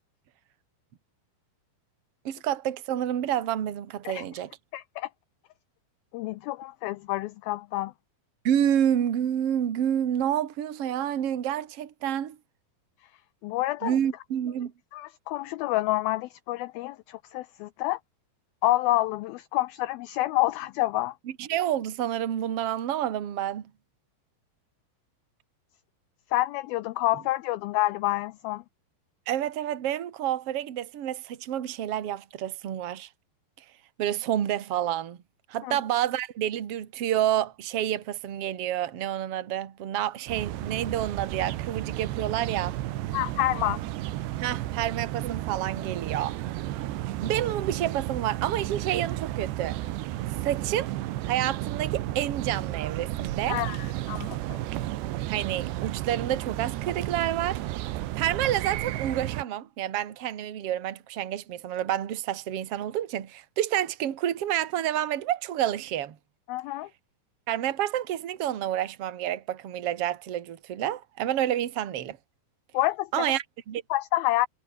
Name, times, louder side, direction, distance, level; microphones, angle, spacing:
voice 1, 2.2-4.5 8.4-12.4 13.8-14.7 21.4-23.7 29.3-33.1 34.0-35.2 35.5-42.8 44.4-46.4 47.2-49.8 50.4-50.9 51.2-53.6 55.3-57.6 58.2-66.2 67.5-72.2 73.1-73.8, right 11 dB, 45° right, 2.0 m, -29 dB
voice 2, 4.7-5.1 6.1-7.9 13.4-14.0 14.9-18.0 18.6-21.1 26.3-28.6 35.6-35.8 43.1-43.8 53.5-54.6 66.5-66.9 72.7-73.3 73.9-74.5, left 17 dB, 90° left, 2.1 m, -28 dB
sound 1, 40.3-59.4, right 15 dB, 85° right, 3.4 m, -33 dB
omnidirectional pair, 5.0 m